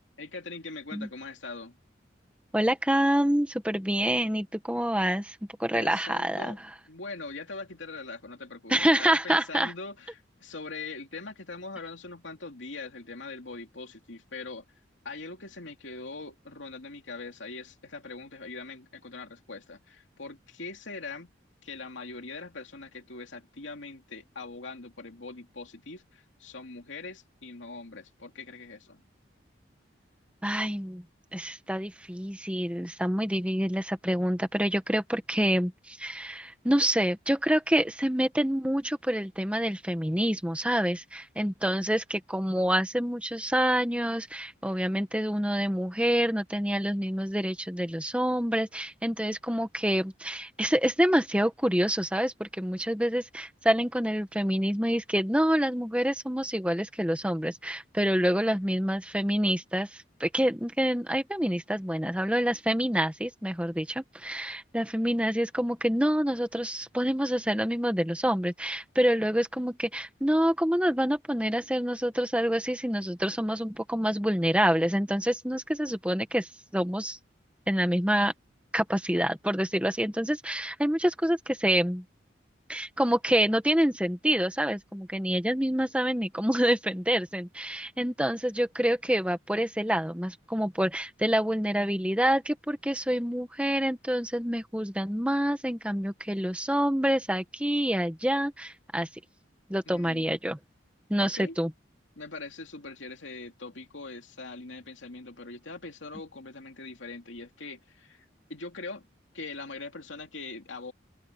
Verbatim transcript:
Hey, Catherine, ¿qué me cuenta? ¿Cómo has estado? Hola Cam, súper bien. ¿Y tú cómo vas? Un poco relajada. Eso, bueno, ya te voy a quitar el relajo, no te preocupes. Estaba pensando sobre el tema que estábamos hablando hace unos cuantos días, el tema del body positive, pero hay algo que se me quedó rondando en mi cabeza y es esta pregunta, ayúdame a encontrar una respuesta. ¿Por qué será que la mayoría de las personas que tú ves activamente abogando por el body positive son mujeres y no hombres? ¿Por qué crees que es eso? Ay, está difícil, está muy difícil esa pregunta, pero yo creo porque, no sé, yo creo que se meten mucho por el tema del feminismo, ¿sabes? Entonces, que como hace muchos años, obviamente uno de mujer no tenía los mismos derechos de los hombres, entonces como que es, es demasiado curioso, ¿sabes? Porque muchas veces salen con el feminismo y es que no, las mujeres somos iguales que los hombres, pero luego las mismas feministas, que, que hay feministas buenas, hablo de las feminazis, mejor dicho, la feminazi es como que no, nosotros podemos hacer lo mismo de los hombres, pero luego es como que no, ¿cómo nos van a poner a hacer nosotros algo así si nosotros somos un poco más vulnerables? Entonces, no es que se supone que somos en la misma capacidad, por decirlo así. Entonces, hay muchas cosas que se, como que no tienen sentido, ¿sabes? Como que ni ellas mismas saben ni cómo defenderse. Entonces yo creo que va por ese lado, más como por de la vulnerabilidad, que porque soy mujer, entonces me juzgan más, en cambio que los hombres aquí y allá, así lo tomaría Mm, yo. No ok, sé tú. me parece súper chévere ese tópico, esa línea de pensamiento, pero yo estaba pensando algo completamente diferente y es que yo creo que la mayoría de personas que abogan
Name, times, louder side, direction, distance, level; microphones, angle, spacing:
voice 1, 0.2-1.8 5.7-6.6 6.9-14.6 15.0-21.3 21.6-29.0 99.9-100.3 101.2-101.6 102.2-108.2 108.5-109.1 109.3-110.9, left 3 dB, 85° left, 2.6 m, -42 dB
voice 2, 2.5-6.6 8.7-9.7 30.4-31.0 31.3-77.2 77.7-78.3 78.7-82.0 82.7-99.1 99.7-100.6 101.1-101.7, equal, 5° right, 1.7 m, -27 dB
head